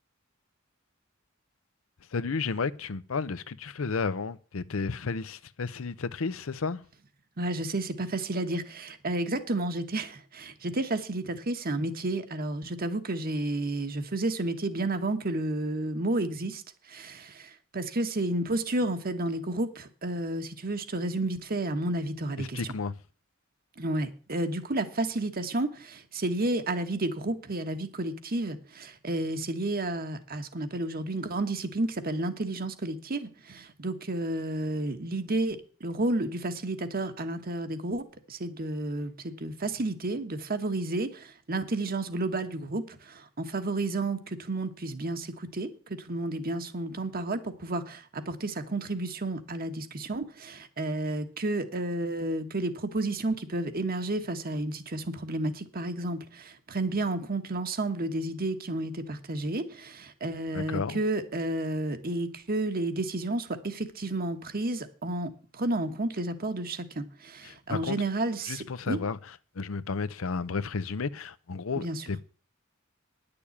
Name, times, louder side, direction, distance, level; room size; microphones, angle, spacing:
voice 1, 2.1-6.8 22.4-22.9 60.5-61.0 67.4-68.0 68.5-72.2, left 4 dB, 75° left, 0.6 m, -32 dB
voice 2, 7.4-22.7 23.8-69.0 71.8-72.1, right 2 dB, 45° right, 1.3 m, -31 dB
10.0 x 6.9 x 8.3 m
head